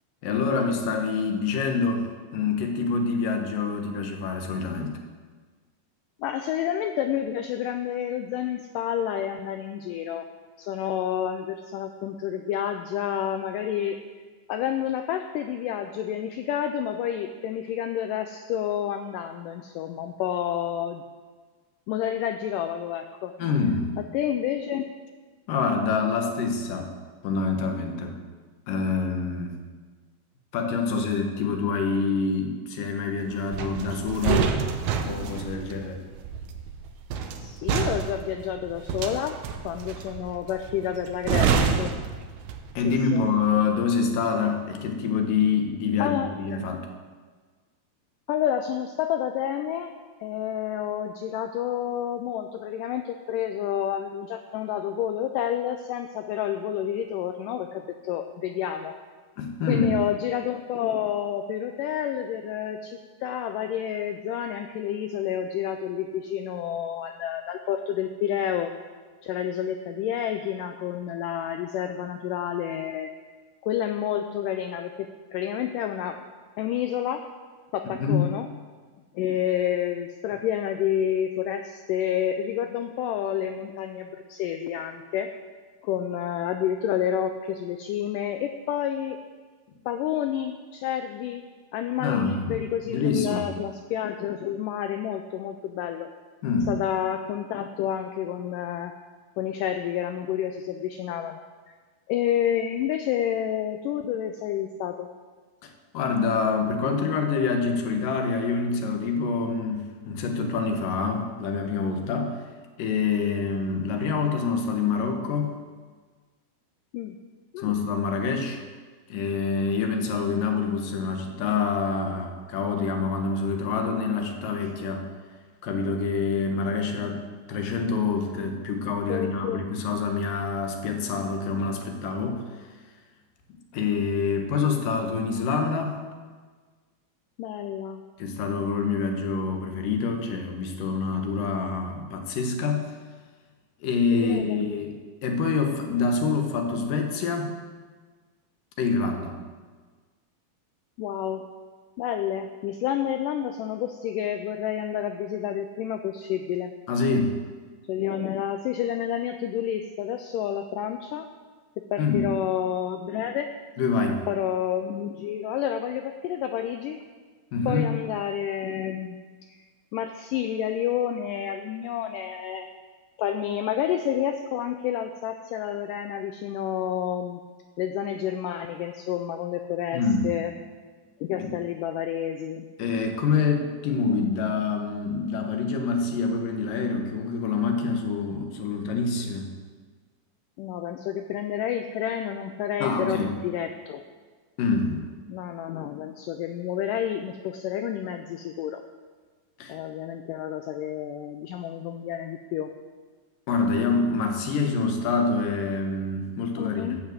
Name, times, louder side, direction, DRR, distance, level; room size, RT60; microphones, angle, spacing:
voice 1, 0.2-5.0 23.4-24.0 25.5-26.9 27.2-28.2 28.7-29.6 30.5-34.5 35.0-36.0 42.7-46.8 59.4-60.0 78.0-78.4 92.0-93.5 96.4-96.8 105.6-112.3 112.8-115.6 117.6-118.6 119.1-125.0 125.6-132.4 133.7-136.0 138.2-142.9 143.8-145.0 145.2-147.5 148.8-149.4 156.9-157.4 162.0-162.3 163.8-164.2 167.5-168.0 179.9-180.3 181.4-181.5 182.8-189.5 192.8-193.4 194.6-195.1 199.6-199.8 203.5-207.0, left 5 dB, 70° left, 4 dB, 2.7 m, -26 dB
voice 2, 6.2-10.3 10.6-14.0 14.5-21.0 21.9-23.3 24.1-24.9 37.4-39.3 39.6-41.9 42.8-43.2 46.0-46.3 48.3-49.9 50.2-58.9 59.7-68.7 69.2-73.1 73.6-76.2 76.6-77.2 77.7-78.5 79.1-85.3 85.8-89.2 89.9-91.4 91.7-96.1 96.7-98.9 99.4-101.4 102.1-105.1 116.9-117.2 117.5-117.8 124.6-124.7 129.1-129.7 137.4-138.0 144.2-144.6 151.0-151.5 152.0-156.7 157.9-161.3 161.9-163.5 164.3-167.0 167.7-169.2 169.9-172.7 173.2-177.4 177.8-180.5 181.2-182.7 190.6-194.0 195.3-198.8 199.7-202.7 206.6-207.0, left 10 dB, 85° left, 7 dB, 1.9 m, -29 dB
sound 1, 33.5-42.9 43.2-43.4, right 6 dB, 80° right, 1.7 m, -28 dB
14.0 x 5.6 x 7.8 m, 1.4 s
omnidirectional pair, 4.4 m